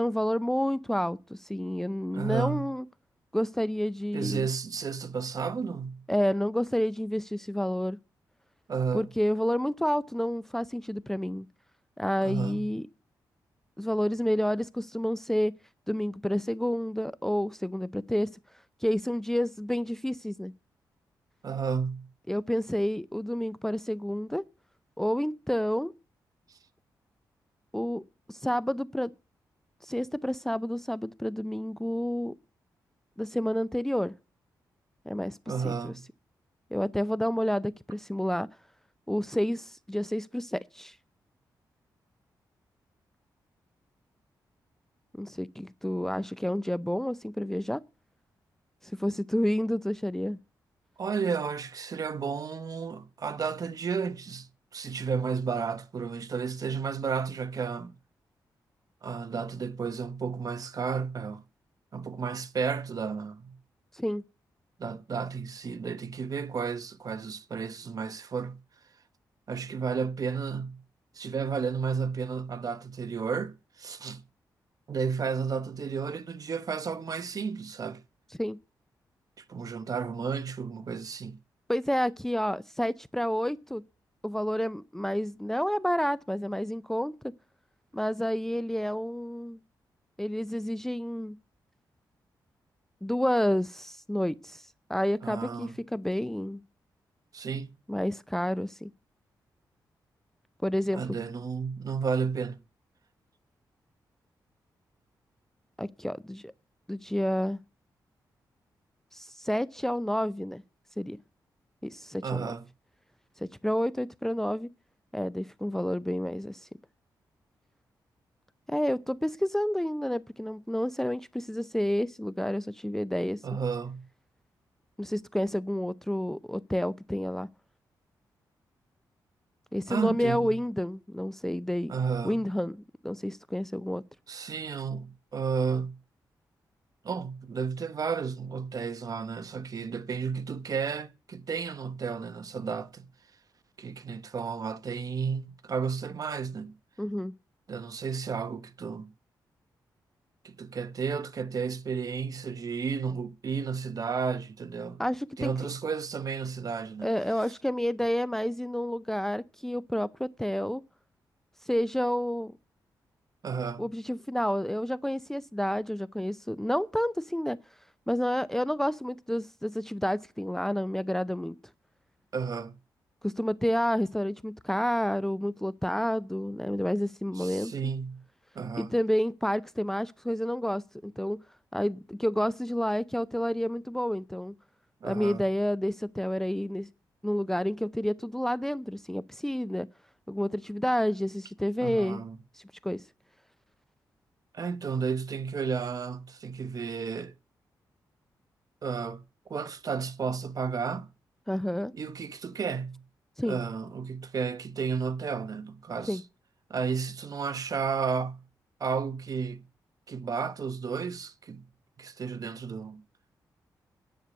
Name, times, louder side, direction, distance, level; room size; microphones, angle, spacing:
voice 1, 0.0-2.9 3.3-4.5 6.1-8.0 8.9-11.5 12.0-12.9 13.8-15.5 15.9-18.3 18.8-20.5 22.3-24.4 25.0-25.9 27.7-28.0 28.3-29.1 29.8-32.3 33.2-34.1 35.1-35.9 36.7-38.5 39.1-40.9 45.2-47.8 49.0-50.4 63.9-64.2 78.4-78.6 81.7-83.8 84.2-87.3 87.9-89.6 90.2-91.4 93.0-94.6 94.9-96.6 97.9-98.9 100.6-101.0 105.8-106.5 106.9-107.6 109.1-110.6 111.0-111.2 111.8-112.5 113.4-114.7 115.1-116.6 118.7-123.4 125.0-127.5 129.7-131.9 132.2-134.0 147.0-147.3 155.0-155.5 157.0-160.8 161.7-162.5 163.8-167.6 168.1-171.5 173.2-177.7 178.8-181.4 181.7-184.5 185.0-186.9 187.2-189.9 190.3-192.3 192.6-193.0 201.5-201.9 203.4-203.6 206.1-206.2, equal, 5° left, 0.5 m, -29 dB
voice 2, 2.1-2.7 4.1-6.0 8.7-9.1 12.2-12.7 21.4-22.1 26.5-26.6 35.5-36.0 51.0-58.0 59.0-61.4 61.9-63.6 64.8-68.6 69.5-70.8 71.1-74.2 74.9-78.0 79.4-81.4 95.2-95.8 97.3-97.7 100.9-102.6 112.2-112.6 123.4-124.1 129.9-130.5 131.9-132.4 134.3-136.0 137.0-143.1 143.8-146.8 147.7-149.1 150.4-155.0 155.4-157.1 163.4-163.8 172.3-172.7 177.4-178.2 178.5-178.9 185.0-185.4 191.8-192.4 194.5-197.3 198.8-199.2 199.5-201.1 201.9-203.0 203.4-206.2 206.7-208.4 208.8-209.6 210.1-211.6 212.0-213.0, right 5 dB, 50° right, 1.1 m, -32 dB
10.5 x 6.7 x 8.0 m
cardioid pair, 85°, 8 cm